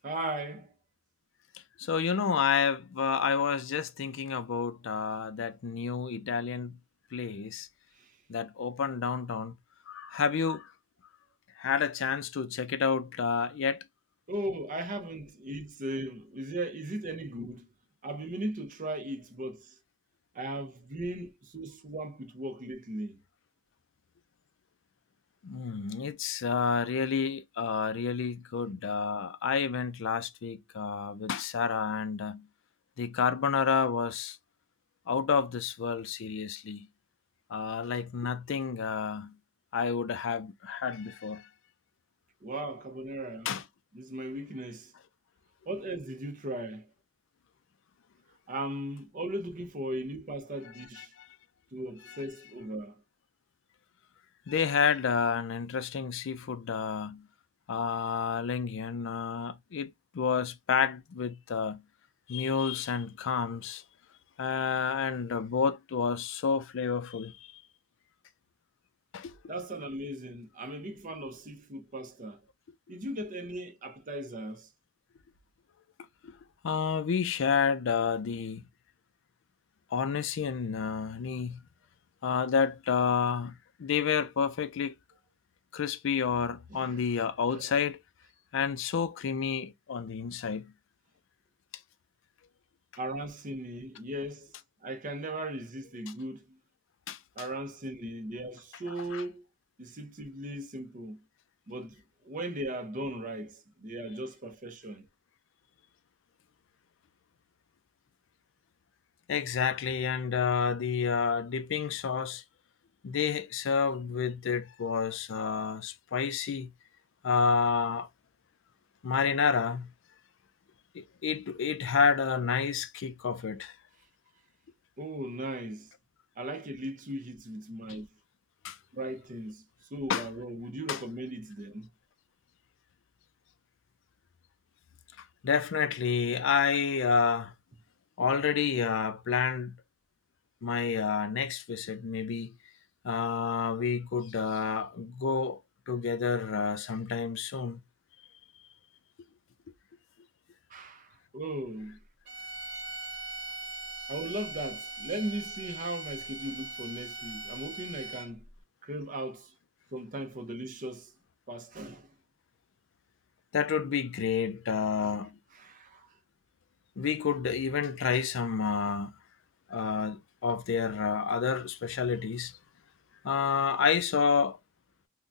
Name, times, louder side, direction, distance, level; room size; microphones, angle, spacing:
voice 1, 0.0-0.7 8.0-8.2 14.3-17.7 18.0-19.7 20.3-23.2 42.4-43.6 43.9-44.9 45.7-46.9 48.5-51.1 51.7-53.0 69.5-72.4 72.9-74.7 86.7-87.7 93.0-94.6 94.8-96.6 97.4-99.4 99.8-101.2 101.7-105.1 125.0-125.9 126.4-128.1 128.9-129.6 129.9-131.9 150.7-152.0 154.1-158.5 158.8-159.5 159.9-161.1 161.5-162.1 165.0-165.1 165.5-166.1, right 1 dB, 40° right, 0.7 m, -38 dB
voice 2, 1.8-6.8 7.1-7.7 8.3-9.5 9.9-10.7 11.6-13.8 25.4-32.5 33.0-34.4 35.1-36.9 37.5-39.3 39.7-41.5 43.5-43.6 51.0-51.1 52.1-52.2 54.5-57.3 57.7-59.9 60.1-61.8 62.3-63.8 64.4-67.3 69.1-69.4 76.2-76.4 76.6-78.6 79.9-81.6 82.2-83.5 83.8-84.9 85.7-88.0 88.5-90.7 97.1-97.2 99.1-99.2 109.3-112.4 113.0-116.7 117.2-118.1 119.0-119.9 120.9-123.7 128.6-128.8 130.1-130.3 130.9-131.0 135.4-137.5 138.2-139.7 140.6-142.5 143.0-145.6 145.9-147.8 163.5-165.3 167.0-169.1 169.7-172.5 173.2-174.6, left 6 dB, 65° left, 0.4 m, -29 dB
sound 1, 152.3-158.5, right 2 dB, 55° right, 1.2 m, -40 dB
3.7 x 2.2 x 2.5 m
head